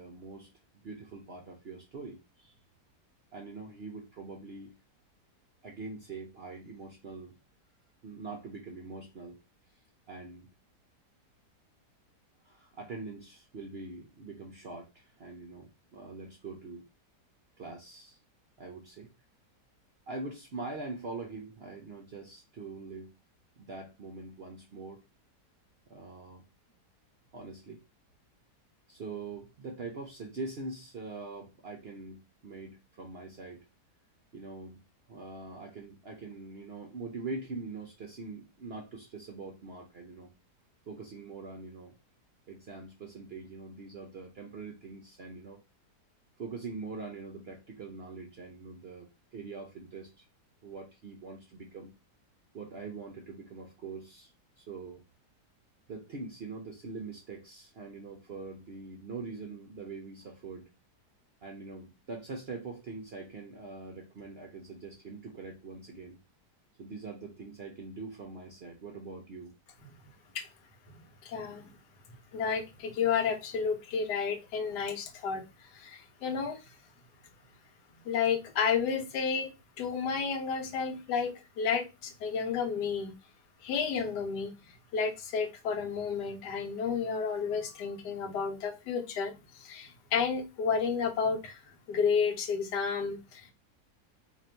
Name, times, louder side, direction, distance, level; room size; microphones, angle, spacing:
voice 1, 0.0-2.6 3.3-4.7 5.6-7.4 8.0-9.4 9.7-10.5 12.4-16.9 17.6-18.2 18.6-19.1 20.1-23.1 23.6-25.0 25.9-26.4 27.3-27.8 28.9-33.6 34.3-34.8 35.1-40.3 40.9-42.0 42.5-45.6 46.4-50.3 50.6-51.9 52.5-55.0 55.9-60.7 61.4-66.2 66.8-69.5, right 3 dB, 60° right, 0.6 m, -43 dB
voice 2, 71.2-71.7 72.3-76.6 78.0-79.5 79.8-83.1 83.6-91.6 91.9-93.5, left 6 dB, 80° left, 1.3 m, -31 dB
2.9 x 2.6 x 4.3 m
omnidirectional pair, 1.8 m